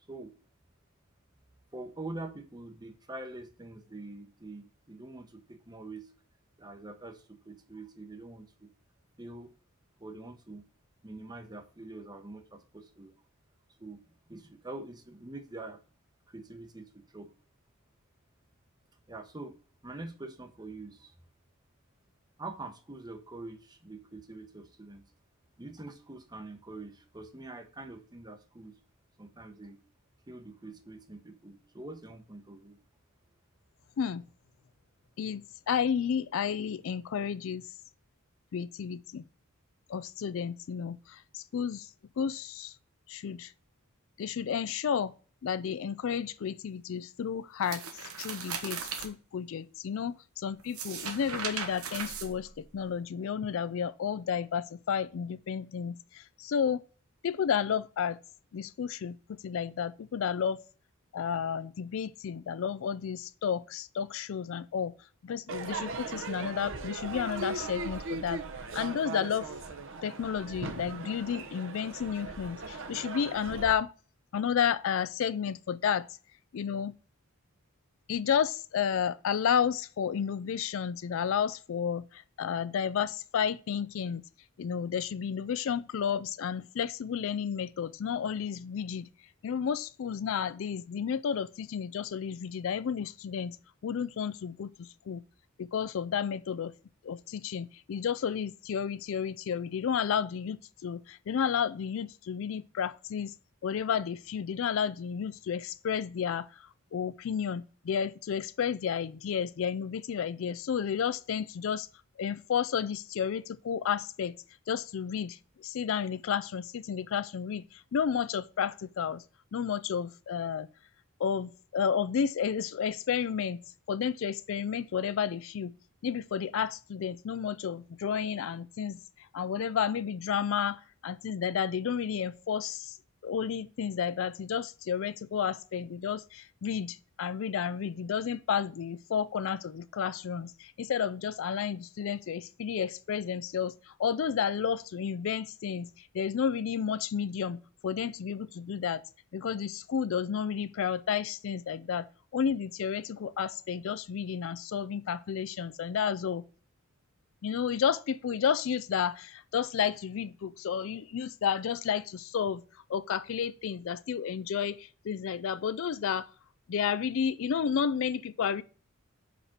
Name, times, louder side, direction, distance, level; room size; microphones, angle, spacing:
voice 1, 1.7-6.1 6.6-8.7 9.2-9.5 10.0-10.6 11.0-13.1 13.8-14.0 14.3-15.8 16.3-17.3 19.1-19.6 19.8-21.1 22.4-25.0 25.6-28.8 29.2-29.8 30.3-32.8, right 2 dB, 20° right, 0.8 m, -45 dB
voice 2, 35.2-37.7 38.5-39.2 39.9-41.9 42.2-42.8 43.1-43.5 44.2-45.1 45.4-56.8 57.2-58.2 58.5-60.6 61.1-64.9 65.2-68.4 68.7-69.5 70.0-73.9 74.3-76.1 76.5-76.9 78.1-84.2 84.6-89.1 89.4-93.6 93.8-95.2 95.6-96.7 97.0-103.3 103.6-111.9 112.2-114.3 114.7-119.2 119.5-120.7 121.2-123.6 123.9-125.7 126.0-133.0 133.2-149.0 149.3-156.4 157.4-162.6 162.9-166.3 166.7-168.6, left 7 dB, 65° left, 0.4 m, -31 dB
sound 1, 47.6-49.1 50.6-52.9, right 6 dB, 90° right, 1.2 m, -38 dB
Crowd / Fireworks, 65.5-73.7, right 3 dB, 60° right, 0.8 m, -39 dB
5.1 x 5.0 x 5.8 m
head